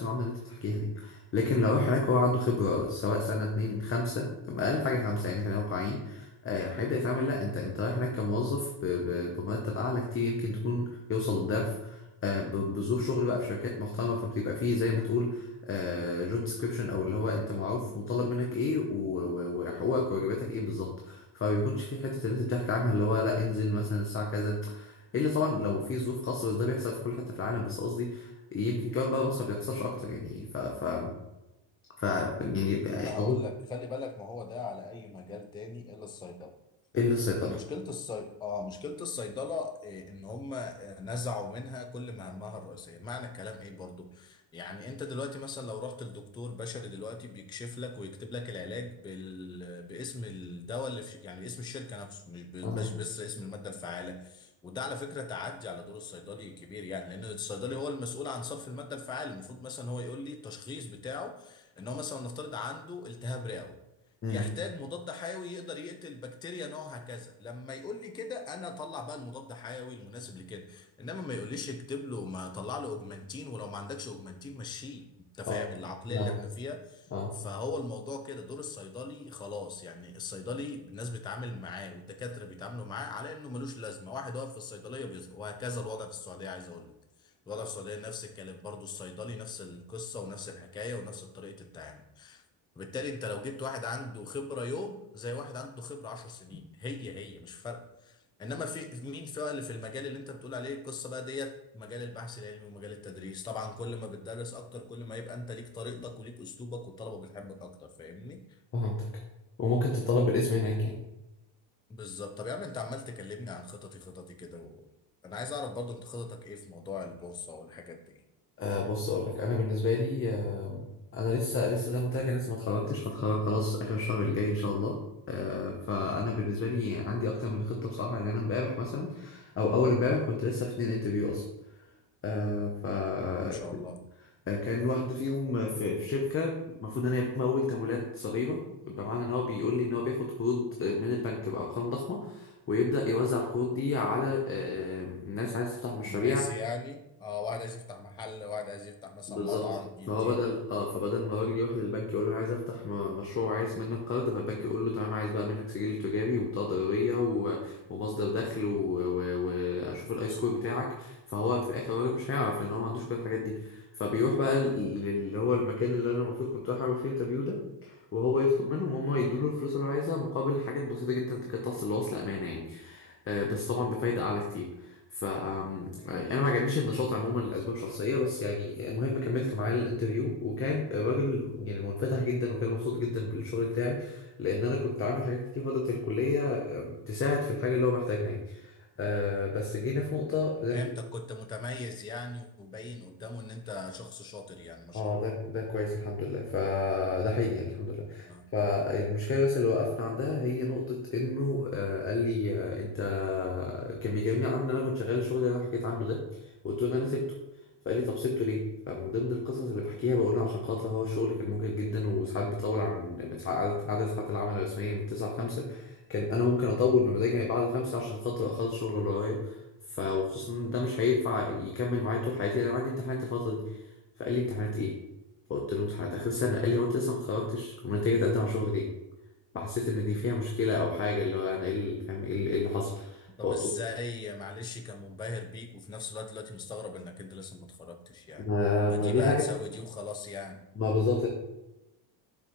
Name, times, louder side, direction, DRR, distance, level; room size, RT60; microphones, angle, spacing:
voice 1, 0.0-31.1 32.0-33.4 36.9-37.6 52.6-52.9 64.2-64.4 75.5-75.6 76.1-76.3 77.1-77.3 108.7-109.0 109.6-111.0 118.6-120.8 121.1-125.0 125.3-131.4 132.2-133.6 134.5-136.5 136.8-138.6 138.8-146.4 149.3-149.6 150.1-190.8 194.9-207.2 207.9-208.6 208.9-219.6 220.0-223.8 224.2-224.9 225.5-228.9 229.5-233.7 238.4-239.4 240.8-241.3, left 3 dB, 25° left, 0 dB, 0.8 m, -30 dB
voice 2, 32.9-36.5 37.5-63.8 64.3-75.1 75.3-77.1 77.3-86.9 87.2-92.4 92.8-108.6 111.9-114.9 115.2-118.2 133.4-134.0 146.0-150.4 151.1-151.2 176.0-176.3 190.7-195.3 198.3-198.5 233.4-238.5 238.9-240.6, left 4 dB, 10° left, 6 dB, 0.3 m, -39 dB
6.9 x 5.6 x 3.1 m, 0.95 s
cardioid pair, 145°, 48 cm